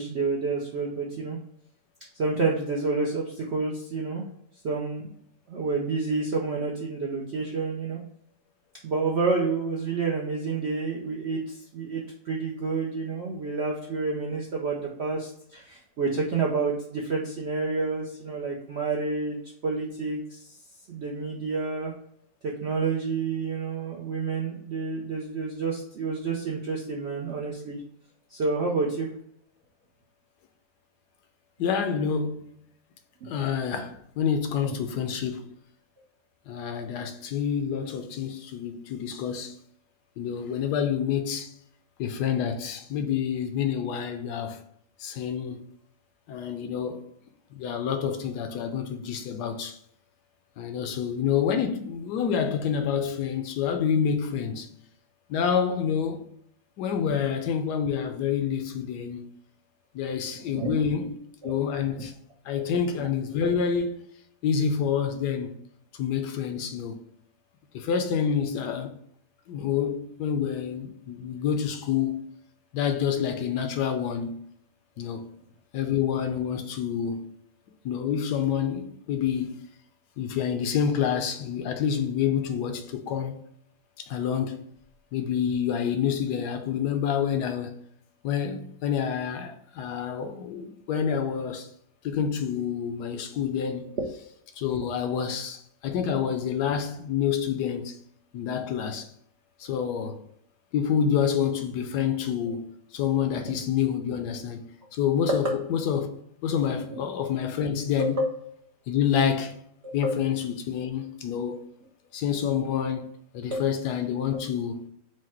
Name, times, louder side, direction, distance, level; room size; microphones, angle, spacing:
voice 1, 0.0-1.4 2.2-4.2 4.6-5.1 5.5-8.0 8.8-19.4 19.6-20.4 20.9-21.9 22.4-27.8 28.3-29.1 60.5-60.8 61.4-61.6 62.0-62.1 106.9-107.0 110.0-110.1, right 4 dB, 70° right, 0.6 m, -29 dB
voice 2, 31.6-32.6 33.3-35.5 36.5-39.6 40.2-41.5 42.0-44.6 45.0-45.6 46.3-47.1 47.5-49.8 50.6-54.7 55.3-56.3 56.8-59.3 59.9-61.1 61.4-62.1 62.4-64.0 64.4-65.5 66.0-67.0 67.7-68.9 69.5-72.3 72.7-74.4 75.0-75.3 75.7-77.3 77.8-79.6 80.2-83.4 84.0-84.6 85.1-87.8 88.2-91.7 92.0-93.9 94.6-98.0 98.3-99.1 99.6-100.2 100.7-102.7 102.9-106.1 106.4-108.2 108.9-109.6 109.9-111.7 112.1-113.0 113.3-114.8, left 7 dB, 75° left, 1.1 m, -28 dB
4.8 x 2.1 x 4.2 m
omnidirectional pair, 1.8 m